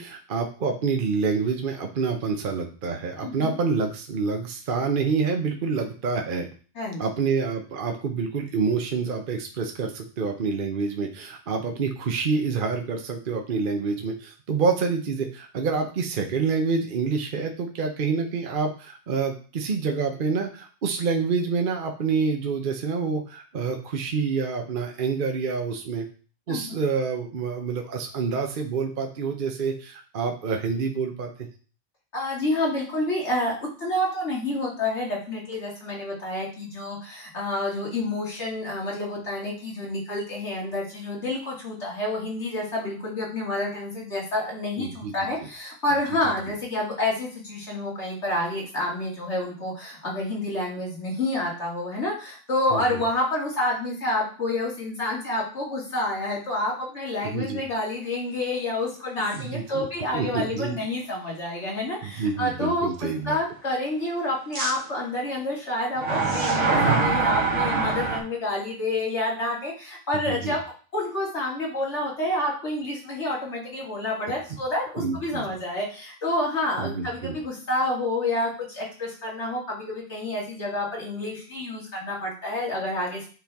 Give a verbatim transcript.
आपको अपनी लैंग्वेज में अपनापन-सा लगता है। हुँ, हुँ। अपनापन लग लगता नहीं है, बिल्कुल लगता है। हाँ जी। अपने आप आपको बिल्कुल इमोशंस आप एक्सप्रेस कर सकते हो अपनी लैंग्वेज में। आप अपनी खुशी इज़हार कर सकते हो अपनी लैंग्वेज में। तो बहुत सारी चीज़ें, अगर आपकी सेकंड लैंग्वेज इंग्लिश है, तो क्या कहीं न कहीं आप अ, किसी जगह पे ना उस लैंग्वेज में ना अपनी जो जैसे ना वो अ, खुशी या अपना एंगर या उसमें हुँ, उस हुँ। अ, म मतलब अस अंदाज़ से बोल पाती हो जैसे आप अ, हिंदी बोल पाते हैं? अ, जी हाँ, बिल्कुल भी अ, उतना तो नहीं होता है डेफ़िनेटली जैसे मैंने बताया कि जो अ, जो इमोशन अ, मतलब होता है ना कि जो निकलते हैं अंदर से जो दिल को छूता है, वो हिंदी जैसा बिल्कुल भी अपनी मदर टंग से जैसा नहीं जी, छूता जी, है। जी। और जी, जी, हाँ, जी। जैसे कि अब ऐसी सिचुएशन हो कहीं पर आगे सामने जो है उनको अगर हिंदी लैंग्वेज नहीं आता हो, है ना? तो हुँ, और हुँ। वहाँ पर उस आदमी से आपको या उस इंसान से आपको गुस्सा आया है, तो आप अपने जी, लैंग्वेज जी। में गाली देंगे या उसको डाँटेंगे जी, तो जी। भी आगे वाले को जी। नहीं समझ आएगा, है ना? जी, अ, जी, तो वो बिल्कुल सही गुस्सा बात है। करेंगे और अपने आप को अंदर ही अंदर शायद आप अपने भाषा में या अपने मदर टंग में गाली दे या डांटे जी, और जी। जब उनको सामने बोलना होता है आपको इंग्लिश में ही ऑटोमेटिकली बोलना पड़ता है सो दैट उसको भी जी, समझ आए। तो हाँ, कभी बिल्कुल। कभी गुस्सा हो या कुछ एक्सप्रेस करना हो, कभी कभी कहीं ऐसी जगह पर इंग्लिश ही यूज करना पड़ता है अगर आगे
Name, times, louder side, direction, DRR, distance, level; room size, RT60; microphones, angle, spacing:
voice 1, 0.0-6.5 7.0-26.1 26.5-31.5 44.8-45.1 46.2-46.3 52.7-53.0 57.2-57.6 59.2-59.9 60.1-60.8 62.0-63.4 70.1-70.5 75.0-75.4 76.8-77.3, right 5 dB, 50° right, 3 dB, 0.9 m, -27 dB
voice 2, 3.2-3.5 6.8-7.0 26.5-26.8 32.1-70.6 70.9-83.3, left 1 dB, 65° left, -4 dB, 2.6 m, -28 dB
sound 1, 59.3-59.4 60.0-60.1 64.5-64.7 65.9-68.2, right 4 dB, 75° right, 1.7 m, -23 dB
7.8 x 4.4 x 3.5 m, 0.40 s
omnidirectional pair, 1.3 m